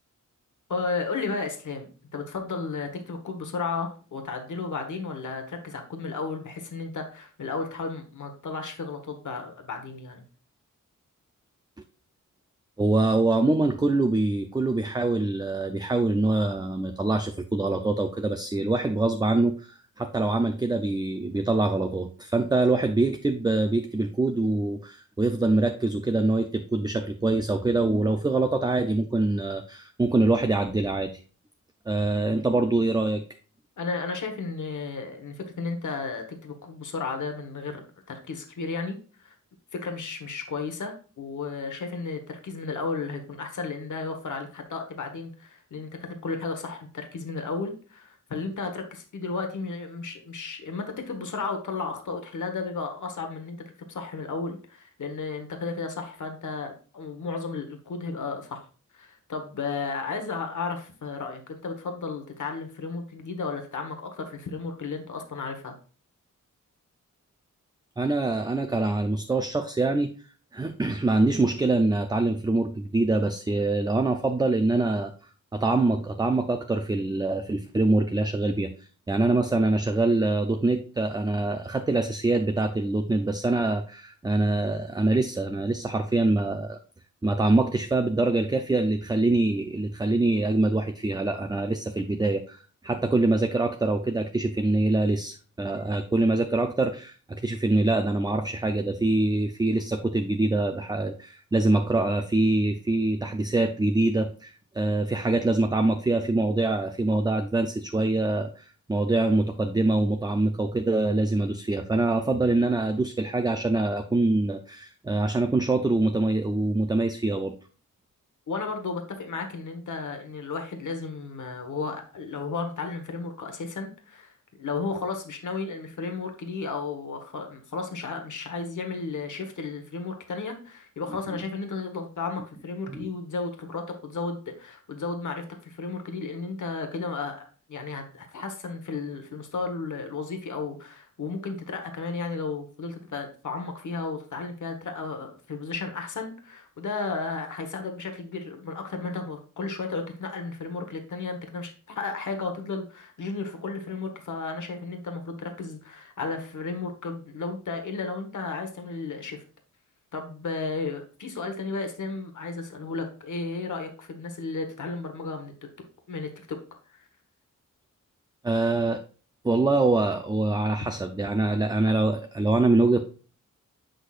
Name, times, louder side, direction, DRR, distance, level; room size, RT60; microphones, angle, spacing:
voice 1, 0.7-10.2 33.8-39.4 39.7-53.6 53.9-58.6 58.9-65.7 118.5-137.4 137.7-159.4 160.1-165.7 166.1-166.6 166.9-167.1, left 4 dB, 65° left, 5 dB, 1.4 m, -33 dB
voice 2, 12.8-31.1 31.9-33.2 68.0-70.1 70.5-75.1 75.5-78.7 79.1-86.8 87.2-92.6 92.8-117.5 132.9-133.1 168.4-169.0 169.4-173.0, right 2 dB, 15° right, 6 dB, 0.4 m, -24 dB
7.9 x 6.4 x 2.4 m, 0.38 s
wide cardioid pair, 160°, 32 cm